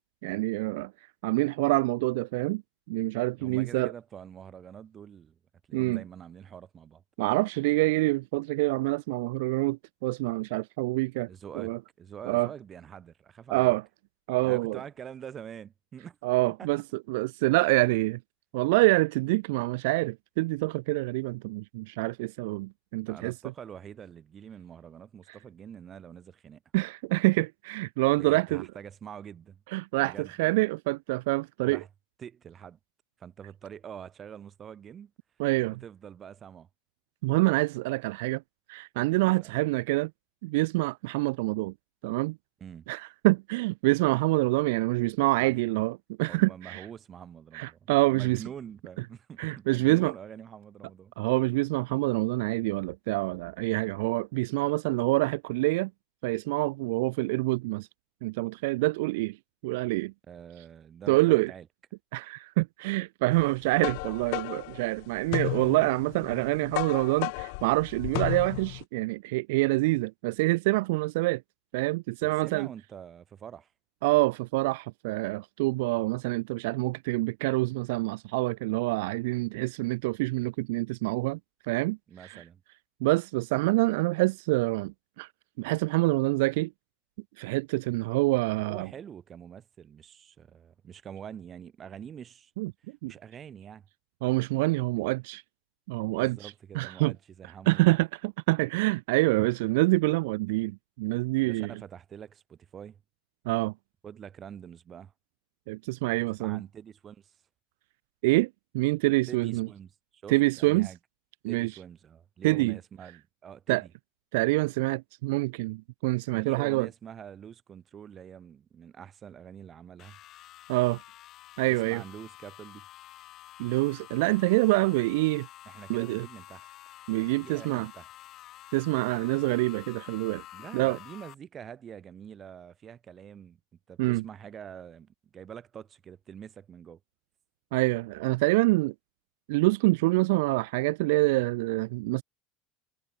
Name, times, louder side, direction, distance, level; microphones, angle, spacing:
voice 1, 0.2-0.9 1.2-2.6 2.9-3.9 5.7-6.0 7.2-11.3 11.5-11.8 12.3-12.5 13.5-13.8 14.3-14.8 16.2-16.8 17.1-18.2 18.5-23.3 26.7-28.6 29.7-31.8 35.4-35.8 37.2-38.4 38.7-40.1 40.4-41.7 42.0-42.4 42.9-46.9 47.5-48.4 49.4-50.1 51.2-55.9 56.2-57.9 58.2-59.4 59.6-60.1 61.1-61.5 62.1-71.4 71.7-72.7 74.0-81.4 81.7-82.4 83.0-85.3 85.6-86.7 87.4-88.9 92.6-92.7 93.0-93.1 94.2-95.4 95.9-97.1 97.7-101.7 103.5-103.7 105.7-106.6 108.2-108.5 108.7-109.7 110.3-110.9 111.4-111.7 112.4-112.8 113.7-113.8 114.3-116.9 120.7-121.0 121.6-122.0 123.6-125.5 125.9-126.3 127.1-127.9 128.7-130.4 130.7-131.0 134.0-134.2 137.7-138.9 139.5-142.2, right 22 dB, 80° right, 0.3 m, -26 dB
voice 2, 3.4-5.4 5.7-7.0 11.3-13.7 14.4-16.2 16.6-16.7 23.1-26.6 28.2-29.6 30.0-30.6 31.7-31.9 32.2-32.8 33.2-35.1 35.7-36.7 39.4-39.6 42.6-42.9 45.4-45.5 46.3-51.1 60.3-61.7 72.4-73.7 82.1-82.6 88.6-92.5 93.0-93.9 96.1-97.9 101.4-103.0 104.0-105.1 106.4-107.3 109.3-111.0 111.5-113.9 116.3-120.2 121.7-122.9 125.6-126.7 127.4-128.1 130.5-133.6 133.9-137.0, right 8 dB, 30° right, 1.5 m, -45 dB
sound 1, 63.4-68.8, left 33 dB, 70° left, 1.3 m, -34 dB
sound 2, 120.0-131.3, left 13 dB, 45° left, 2.0 m, -49 dB
supercardioid pair, 140°, 0 cm